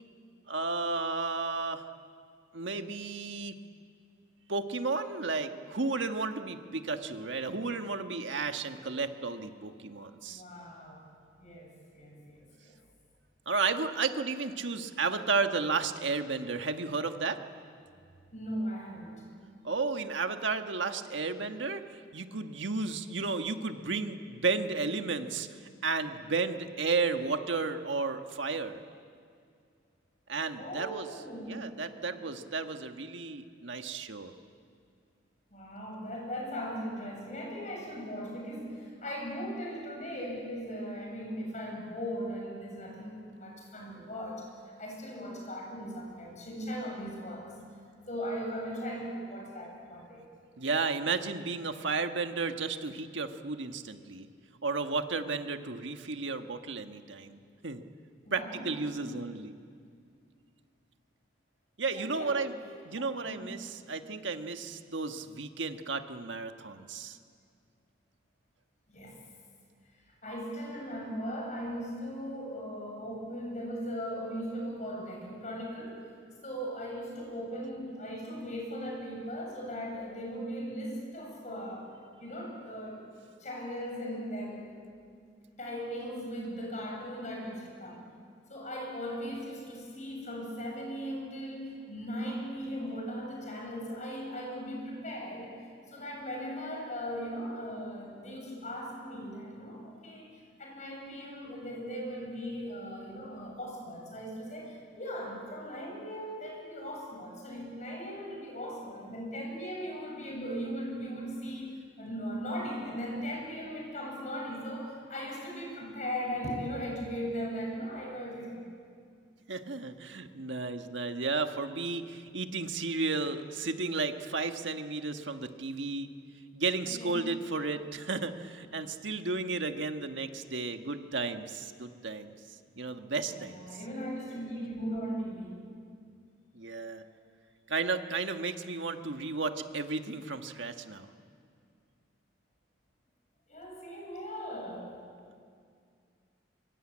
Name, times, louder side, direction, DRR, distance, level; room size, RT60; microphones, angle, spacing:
voice 1, 0.5-1.9 2.5-3.5 4.5-10.4 13.5-17.4 19.6-28.8 30.3-31.1 31.5-34.3 50.6-54.3 54.6-57.8 58.3-59.5 61.8-62.6 62.8-67.2 119.5-126.1 126.5-133.6 136.5-137.0 137.7-141.1, right 4 dB, 80° right, 7 dB, 1.4 m, -33 dB
voice 2, 10.3-11.0 11.4-12.8 18.3-19.1 30.6-31.7 35.5-47.6 48.1-50.2 58.3-59.3 61.9-62.5 63.0-63.4 63.7-63.8 68.9-69.2 70.2-76.0 76.4-83.0 83.4-84.7 85.6-88.0 88.5-95.6 95.9-100.3 100.6-118.7 126.9-127.2 133.3-135.6 143.5-144.9, equal, 40° left, 0 dB, 7.4 m, -38 dB
24.0 x 23.5 x 8.7 m, 2.3 s
head